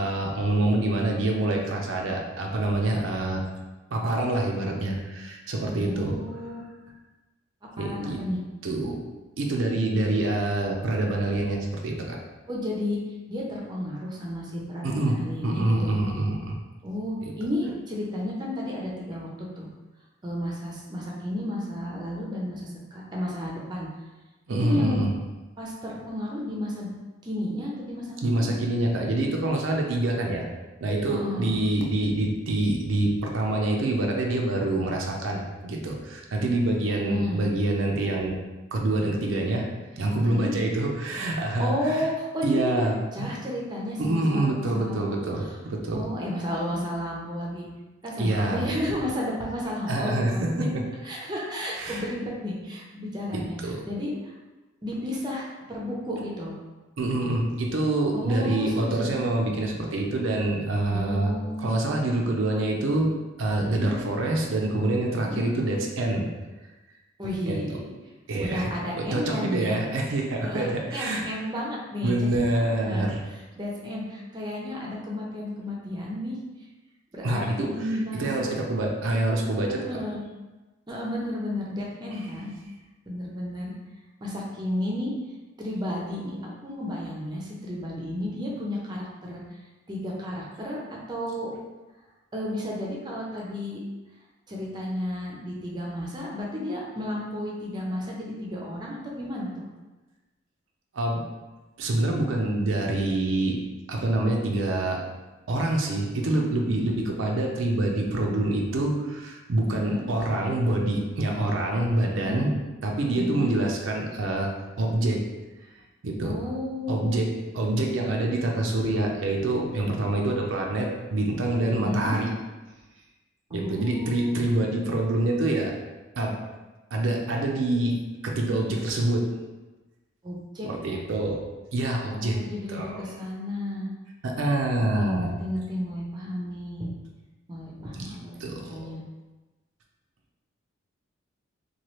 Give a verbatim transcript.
eee, momen-momen di mana dia mulai kerasa ada, apa namanya, eee, paparan lah ibaratnya, seperti itu. Oh, Kayak paparan. gitu. Itu dari dari, eee, peradaban alien yang seperti itu, Kak. Oh, jadi dia terpengaruh sama si peradaban Mhm alien mhm itu. mhm mhm mhm. Oh, Gitu. ini ceritanya kan tadi ada tiga waktu tuh, eee, masa s masa kini, masa lalu, dan masa seka eh, masa depan. Itu Mhm yang mhm. pas terpengaruh di masa kininya atau di masa Di masa kapannya? kininya, Kak. Jadi itu kalau nggak salah ada tiga kan ya. Nah itu Heeh di heeh. di di di di pertamanya itu ibaratnya dia baru merasakan gitu. Nanti di bagian Mhm. bagian nanti yang kedua dan ketiganya, yang aku belum Mhm. baca itu, Oh oh jadi iya. pecah ceritanya si Mhm masa mhm, lalu, betul masa betul lampu. betul betul. Oh, eh, masa lalu, masa lampu lagi. Kan sama aja Iya. ya, masa depan, masa lampau ngomongnya. Kebelimbet nih bicaranya. Itu. Jadi dipisah per buku gitu? Mhm mhm. Itu Oh, dari authors-nya seru. memang bikinnya seperti itu dan, eee, Oh. kalau nggak salah judul keduanya itu, eee, The Dark Forest dan kemudian yang terakhir itu Dead's End. Gitu. Wih, Iya, udah ada oh cocok N-nya gitu nih ya. ya. Iya Heeh, udah. N N banget nih judulnya. Heeh, Bener. Dead's End. Kayaknya ada kematian-kematian nih. Nah itu Berarti itu yang harus kita dimaksud kuba eee, yang harus kubaca tuh, Kak. heeh, heeh, bener bener, dead end kan. Bener bener. Masa kini nih, Tribadi nih, aku ngebayangnya si Tribadi ini dia punya karakter, tiga karakter atau, eee, bisa jadi kalau tadi ceritanya di tiga masa, berarti dia melampaui tiga masa jadi tiga orang atau gimana tuh? Ep sebenarnya bukan dari, apa namanya, tiga orang sih, itu leb lebih lebih kepada Tribadi Problem itu bukan Mhm. orang, body-nya orang, badan, tapi dia tuh Mhm. menjelaskan, eee, objek, gitu. Oh. Objek objek yang ada di tata surya, yaitu yang pertama itu ada planet, bintang, dan Mhm. matahari. Gitu. Jadi tri Oh. Tribadi Problem-nya tuh ya, ap ada ada di ketiga objek tersebut. Objek Seperti ya? itu. Iya, objek, Oh, jadi gitu. lebih ke sana. Oh, Heeh. ngerti ngerti, mulai paham nih. Mulai paham alur Gitu. ceritanya.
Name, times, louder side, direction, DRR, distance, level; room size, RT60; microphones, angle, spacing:
voice 1, 0.0-3.4 3.9-6.2 7.8-8.2 8.6-9.0 9.4-12.2 14.8-15.2 15.4-16.6 17.2-17.3 24.5-25.1 28.2-30.5 30.8-38.4 38.7-39.7 40.0-42.0 42.4-43.3 44.0-46.1 48.2-48.7 49.9-50.7 51.8-52.0 53.3-53.8 57.0-63.1 63.4-66.3 67.5-67.6 68.3-68.7 69.0-71.3 72.0-73.2 77.2-80.0 82.1-82.2 100.9-101.2 101.8-103.6 103.9-105.0 105.5-112.5 112.8-114.5 114.8-115.2 116.0-116.4 116.9-122.3 123.5-125.7 126.2-126.3 126.9-129.3 130.6-131.4 131.7-132.4 132.7-133.0 134.2-135.4 137.9-138.1 138.4-138.9, right 2 dB, 85° right, 0 dB, 0.5 m, -26 dB
voice 2, 5.7-6.6 7.8-8.4 12.5-13.0 13.3-15.9 16.8-19.7 20.2-23.9 24.6-25.0 25.6-26.9 27.2-28.5 31.1-31.6 36.9-37.4 40.2-40.5 41.6-42.6 43.1-45.1 45.4-45.5 45.9-47.7 48.0-50.7 51.0-53.6 53.9-54.3 54.8-56.6 58.1-59.2 60.9-61.8 63.6-64.0 65.2-65.5 67.2-67.9 68.4-69.8 70.4-70.7 70.9-76.4 77.1-78.5 79.7-80.2 80.9-82.5 83.1-83.7 84.2-85.1 85.6-89.4 89.9-91.5 92.3-93.8 94.5-99.6 109.7-110.1 112.1-112.5 113.2-113.6 116.2-117.2 121.8-122.2 123.5-124.3 130.2-131.0 132.1-133.9 135.0-136.9 137.5-138.3 138.7-139.0, left 1 dB, 20° right, -3 dB, 0.5 m, -32 dB
3.0 x 2.3 x 3.0 m, 1.2 s
head